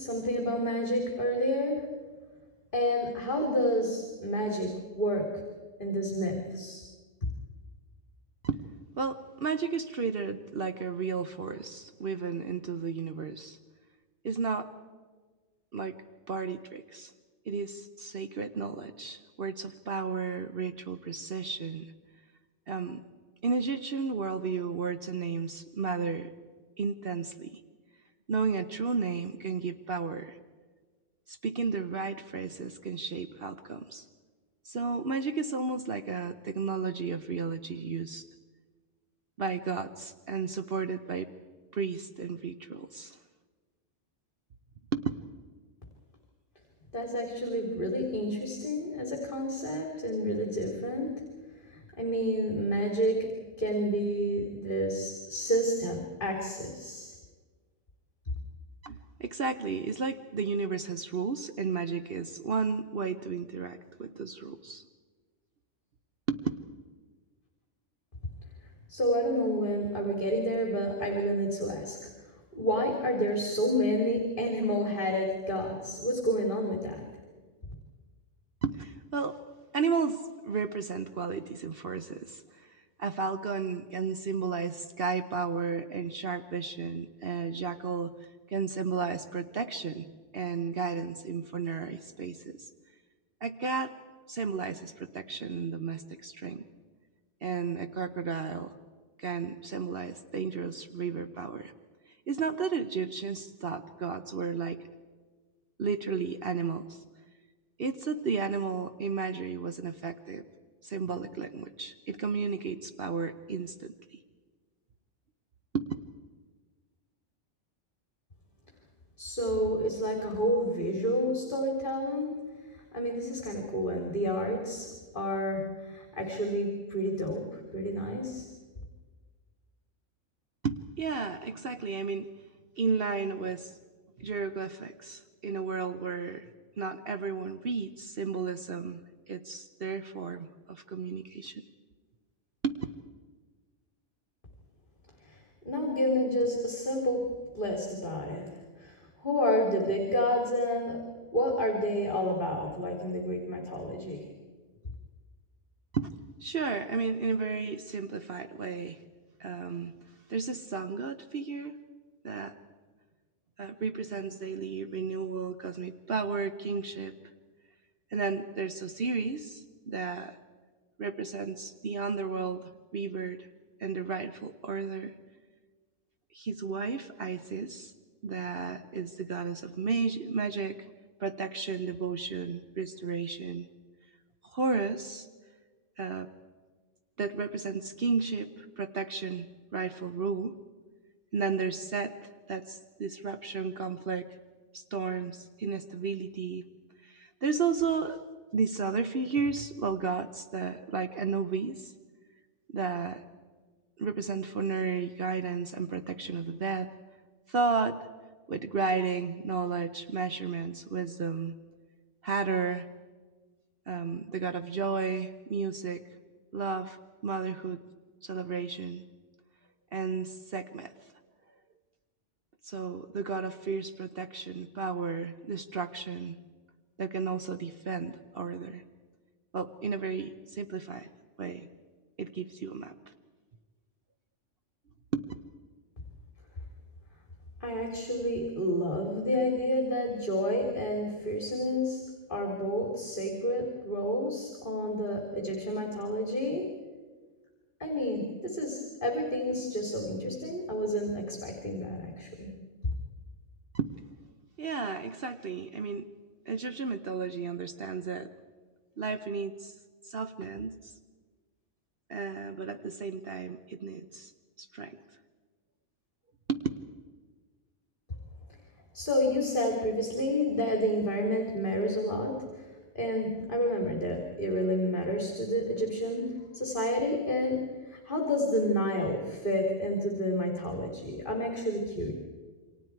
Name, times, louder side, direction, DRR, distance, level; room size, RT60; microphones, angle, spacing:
voice 1, 0.0-1.8 2.7-5.3 5.8-6.8 46.9-51.1 51.6-53.3 53.6-57.1 68.9-72.1 72.5-77.0 119.2-122.4 122.7-124.9 125.1-128.4 145.2-147.3 147.5-148.5 148.8-151.0 151.3-154.3 237.6-242.0 242.3-246.7 247.8-252.5 268.9-272.7 272.9-282.1, equal, 40° left, 1 dB, 3.2 m, -30 dB
voice 2, 9.0-13.6 14.2-14.7 15.7-15.9 16.3-17.1 17.5-21.9 22.7-23.0 23.4-26.3 26.8-27.6 28.3-30.4 31.3-34.1 34.6-38.2 39.4-41.3 41.7-43.2 44.9-45.0 58.8-64.8 66.3-66.4 78.6-79.4 79.7-88.1 88.5-90.1 90.3-92.7 93.4-93.9 94.3-96.6 97.4-98.8 99.2-101.7 102.3-104.9 105.8-107.0 107.8-110.4 110.8-114.2 115.7-115.9 130.6-132.4 132.8-133.7 134.2-136.5 136.8-139.0 139.3-141.6 142.6-142.7 155.9-156.1 156.4-159.0 159.4-159.9 160.3-161.8 162.2-162.5 163.6-167.2 168.1-170.4 171.0-173.5 173.8-175.1 176.3-177.9 178.2-180.9 181.2-183.7 184.4-185.3 186.0-186.3 187.2-190.6 191.3-194.3 194.7-196.6 197.0-198.2 198.5-201.9 202.7-203.2 204.0-206.9 207.5-208.0 208.5-211.5 212.2-212.9 213.9-216.0 216.5-217.0 217.2-217.8 218.2-219.0 219.9-220.9 222.6-226.4 227.0-228.8 229.5-231.1 231.4-231.7 232.2-232.9 235.1-235.2 253.7-254.0 254.6-256.1 256.5-258.3 259.0-259.7 260.0-260.9 262.1-264.3 264.6-265.0 266.5-266.6, right 5 dB, 55° right, 9 dB, 1.0 m, -33 dB
28.5 x 25.0 x 4.6 m, 1.4 s
omnidirectional pair, 1.3 m